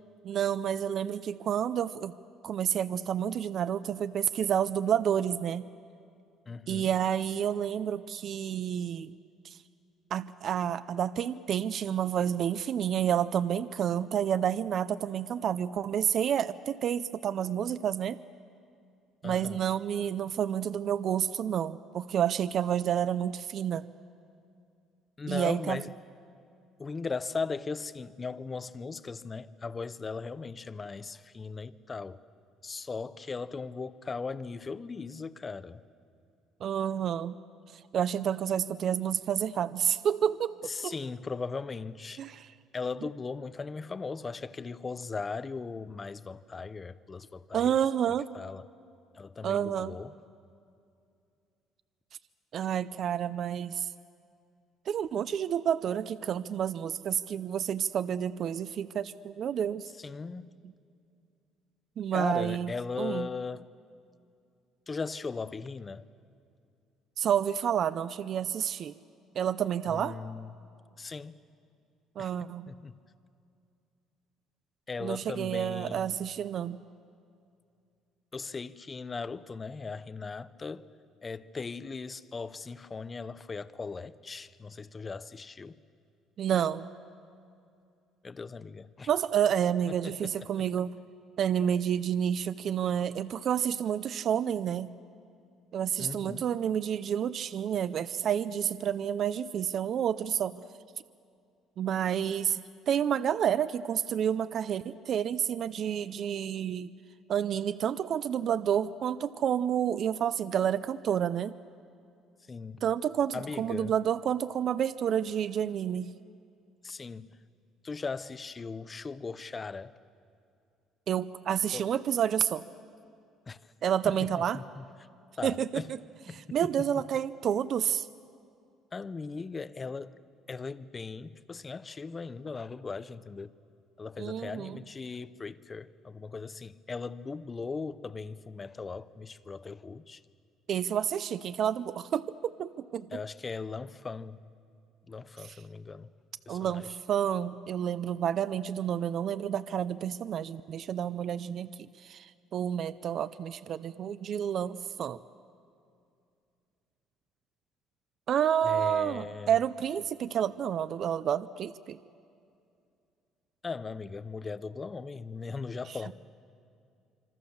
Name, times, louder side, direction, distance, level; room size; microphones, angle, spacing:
voice 1, 0.2-2.1 2.4-5.6 6.7-9.1 9.4-9.6 10.1-18.2 19.2-23.9 25.3-25.8 36.6-37.4 37.7-40.5 40.8-40.9 42.2-42.5 47.5-48.3 49.4-50.0 52.5-53.9 54.9-59.9 62.0-62.7 63.0-63.3 67.2-68.9 69.3-70.2 72.2-72.7 75.0-76.8 86.4-86.9 89.1-90.9 91.4-94.9 95.7-100.6 101.8-106.9 107.3-111.5 112.8-116.1 121.1-122.6 123.8-124.6 125.4-125.8 126.3-128.1 134.2-134.8 140.7-143.1 145.4-145.6 146.5-151.7 152.0-155.2 158.3-162.0 165.9-166.1, right 9 dB, 45° right, 0.5 m, -29 dB
voice 2, 6.5-6.9 19.2-19.6 25.2-25.9 26.8-32.2 32.6-35.8 40.7-42.2 42.7-47.7 48.3-48.7 49.1-50.1 60.0-60.6 62.1-63.7 64.9-66.0 69.9-70.5 71.0-71.4 72.2-72.3 72.7-73.0 74.9-76.2 78.3-80.9 81.2-85.8 88.2-89.1 90.0-90.5 96.0-96.5 112.5-112.8 113.3-113.9 116.8-117.3 117.8-119.9 121.7-121.9 123.5-123.6 124.0-124.3 124.5-124.9 125.4-125.9 126.3-126.9 128.9-130.2 130.5-133.5 134.0-140.2 143.1-144.4 145.1-146.1 146.5-147.0 158.6-159.6 163.6-166.1, left 4 dB, 20° left, 0.7 m, -38 dB
26.0 x 25.0 x 7.1 m
cardioid pair, 145°, 0 cm